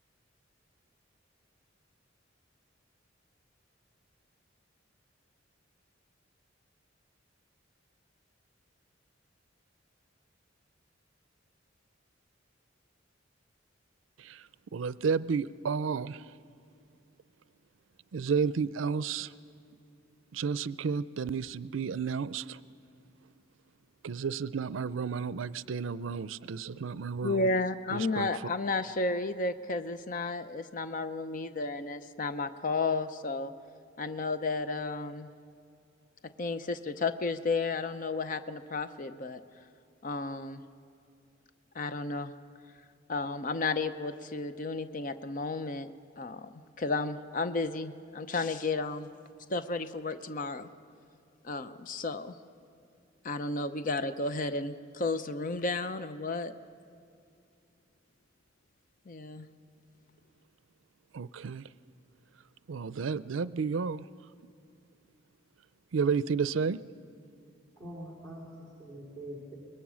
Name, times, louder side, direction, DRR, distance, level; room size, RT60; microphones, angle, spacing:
voice 1, 14.2-16.3 18.1-19.3 20.3-22.6 24.0-27.5 27.9-28.3 61.1-61.7 62.7-64.1 65.9-66.8, right 5 dB, 80° right, 17 dB, 0.5 m, -32 dB
voice 2, 27.2-33.5 34.0-35.3 36.4-39.4 40.0-40.6 41.7-42.3 43.1-45.9 46.2-49.1 49.5-50.7 51.4-52.4 53.2-56.5 59.1-59.5, left 3 dB, 45° left, 11 dB, 0.6 m, -32 dB
voice 3, 67.8-69.6, right 1 dB, 5° left, -6 dB, 3.7 m, -44 dB
24.5 x 21.0 x 6.3 m, 2.5 s
head